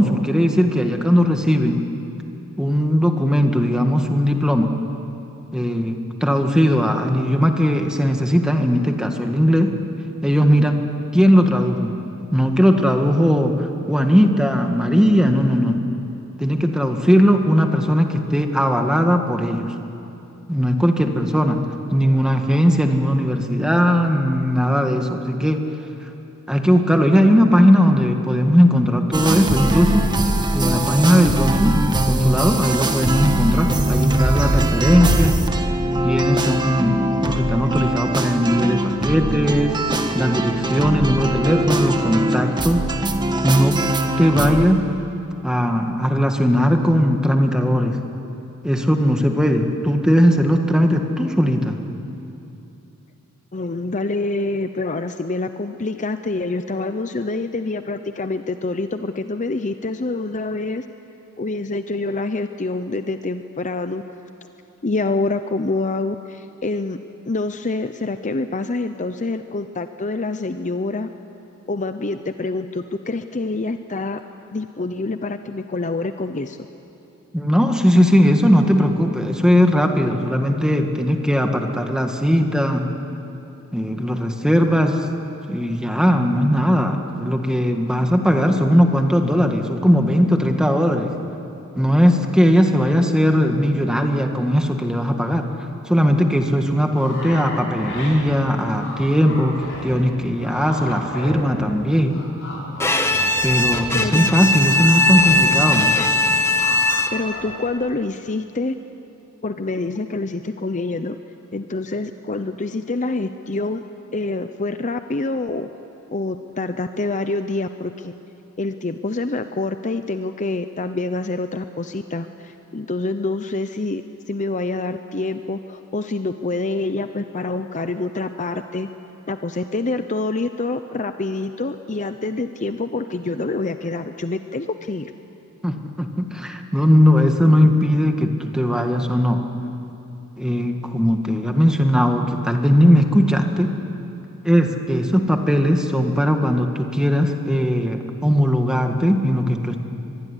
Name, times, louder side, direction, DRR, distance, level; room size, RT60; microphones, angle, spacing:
voice 1, 0.0-1.8 2.6-4.7 5.5-9.7 10.2-10.8 11.1-11.9 12.3-15.9 16.4-19.7 20.5-21.6 21.9-25.6 26.5-30.1 30.5-31.8 32.1-35.3 36.0-39.8 40.1-42.8 43.4-43.8 44.2-44.8 45.4-48.0 48.6-51.8 77.3-82.9 83.7-85.0 85.5-91.1 91.8-95.5 95.9-102.2 103.4-105.9 135.6-139.4 140.4-143.7 144.4-149.8, equal, 5° right, 4 dB, 1.9 m, -18 dB
sound 1, 29.1-44.7, right 1 dB, 20° right, 1.4 m, -21 dB
voice 2, 53.5-60.9 61.4-64.0 64.8-67.0 67.3-71.1 71.7-74.2 74.5-76.7 103.9-104.5 107.1-108.8 109.4-111.2 111.5-113.8 114.1-115.7 116.1-118.1 118.6-124.0 124.3-128.9 129.3-135.1, left 3 dB, 35° left, 9 dB, 0.7 m, -26 dB
sound 2, 96.9-101.8 102.1-105.5 105.8-107.0 107.3-107.5, left 1 dB, 60° left, 7.5 m, -34 dB
Bowed string instrument, 102.8-107.4, left 1 dB, 10° left, 1.4 m, -19 dB
23.5 x 23.0 x 10.0 m, 2.8 s
head